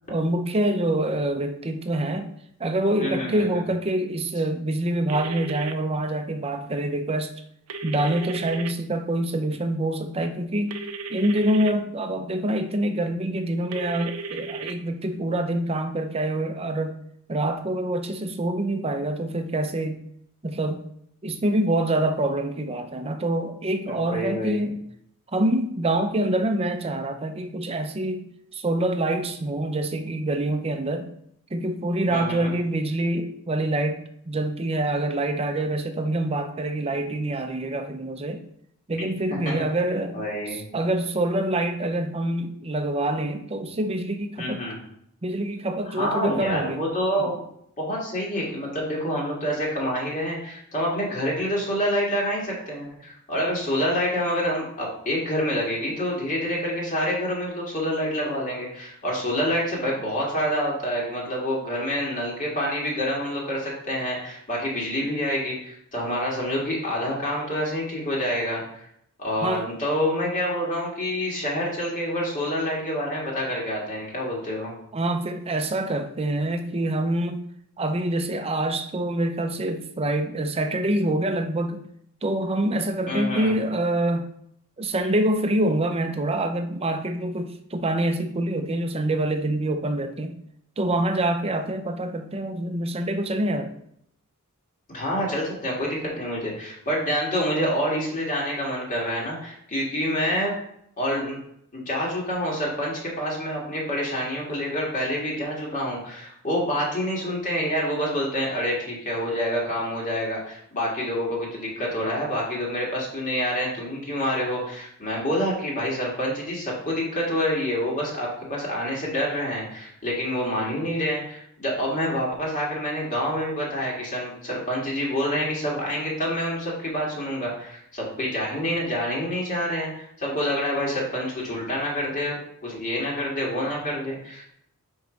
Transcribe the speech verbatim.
अ, मुख्य जो अ, व्यक्तित्व हैं, अगर वो हुँ, हुँ, इकट्ठे हुँ, होकर हुँ। के इस बिजली विभाग में जाएँ और वहाँ जाके बात करें, रिक्वेस्ट डालें, तो शायद इसी का कोई सॉल्यूशन हो सकता है। क्योंकि इन दिनों में अब अब आप देखो ना, इतने गर्मी के दिनों में अ, ए एक व्यक्ति पूरा दिन काम करके आए हुए और रात को अगर वो अच्छे से सो भी नहीं पाएगा, तो फिर कैसे, मतलब इसमें भी बहुत ज़्यादा प्रॉब्लम की बात है ना। तो एक और वही, है कि वही। हम गाँव के अंदर ना, मैं चाह रहा था कि कुछ ऐसी सोलर लाइट्स हों जैसे कि गलियों के अंदर, क्योंकि पूरी हाँ, रात हाँ, जो है कि हाँ। बिजली वाली लाइट जलती है। अगर लाइट आ जाए, वैसे तभी हम बात करें कि लाइट ही नहीं आ रही है काफी दिनों से, लेकिन फिर भी अगर वही। अगर सोलर लाइट अगर हम लगवा लें, तो उससे बिजली की हुँ, खपत हुँ। बिजली की खपत जो है थोड़ी हाँ, कम यार होगी। वो तो बहुत सही है कि मतलब देखो हम लोग तो ऐसे कमा ही रहे हैं, तो हम अपने घर के लिए तो सोलर लाइट लगा ही सकते हैं। और अगर सोलर लाइट हम अगर हम अब एक घर में लगेगी तो धीरे धीरे करके सारे घरों में लोग सोलर लाइट लगवा लेंगे। और सोलर लाइट से भाई बहुत फायदा होता है कि मतलब वो घर में नल के पानी भी गर्म हम लोग कर सकते हैं, बाकी बिजली भी आएगी। तो हमारा समझो कि आधा काम तो ऐसे ही ठीक हो जाएगा। और हाँ, तो मैं क्या बोल रहा हूँ कि शहर चल के एक बार सोलर लाइट के बारे में पता करके आते हैं, क्या बोलते हो? हाँ, फिर ऐसा करते हैं कि हम अभी, जैसे आज तो मेरे ख्याल से फ्राइडे सैटरडे ही हो गया लगभग, तो हम ऐसा करते हैं कि हम्म, संडे को फ्री होऊंगा मैं थोड़ा। अगर मार्केट में कुछ दुकानें ऐसी खुली होती हैं जो संडे वाले दिन भी ओपन रहती हैं, तो वहां जाके आते हैं, पता करते हैं, उस दिन संडे को चलें यार। हाँ चल सकते हैं, कोई दिक्कत नहीं मुझे। बट जानते हो मुझे और इसलिए जाने का मन कर रहा है ना, क्योंकि मैं और जा चुका हूँ सरपंच के पास में अपनी परेशानियों को लेकर, पहले भी जा चुका हूँ। वो बात ही नहीं सुनते हैं यार, वो बस बोलते हैं अरे ठीक है हो जाएगा, काम हो जाएगा। बाकी लोगों को भी तो दिक्कत हो रहा है, बाकी लोग मेरे पास क्यों नहीं आ रहे हैं, तुम ही क्यों आ रहे हो? मैं बोला कि भाई सरपंच जी सबको दिक्कत हो रही है, वो बस आपके पास आने से डर रहे हैं। लेकिन वो मान ही नहीं रहे हैं। जब अब मैं वापस आकर मैंने गांव में भी बताया कि सर सरपंच जी बोल रहे हैं कि सब आएंगे तब मैं उन सबकी बात सुनूंगा। सब कोई जा ही नहीं जाने ही नहीं चाह रहे हैं। सबको लग रहा है भाई सरपंच कुछ उल्टा ना कर दे, कुछ ये ना कर दे वो ना कर दे।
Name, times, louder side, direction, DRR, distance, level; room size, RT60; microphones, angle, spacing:
voice 1, 0.1-2.3 2.6-7.3 7.8-10.7 11.1-17.0 17.3-20.0 20.4-20.8 21.2-24.8 25.3-31.1 31.5-38.4 38.9-40.2 40.5-44.6 45.2-46.8 69.4-69.7 74.9-77.4 77.8-81.8 82.2-84.3 84.8-90.4 90.8-93.7, right 1 dB, 25° right, 7 dB, 0.6 m, -26 dB
voice 2, 3.0-3.6 23.9-24.7 32.1-32.5 39.4-39.6 40.1-40.6 44.4-44.8 45.9-47.4 47.8-68.9 69.2-74.7 83.1-83.5 94.9-100.6 101.0-101.4 101.7-134.5, equal, 35° left, -4 dB, 2.0 m, -27 dB
sound 1, 5.1-5.7 7.7-8.7 10.7-11.7 13.7-14.7, right 4 dB, 80° right, 0.6 m, -34 dB
4.9 x 4.7 x 5.2 m, 0.70 s
head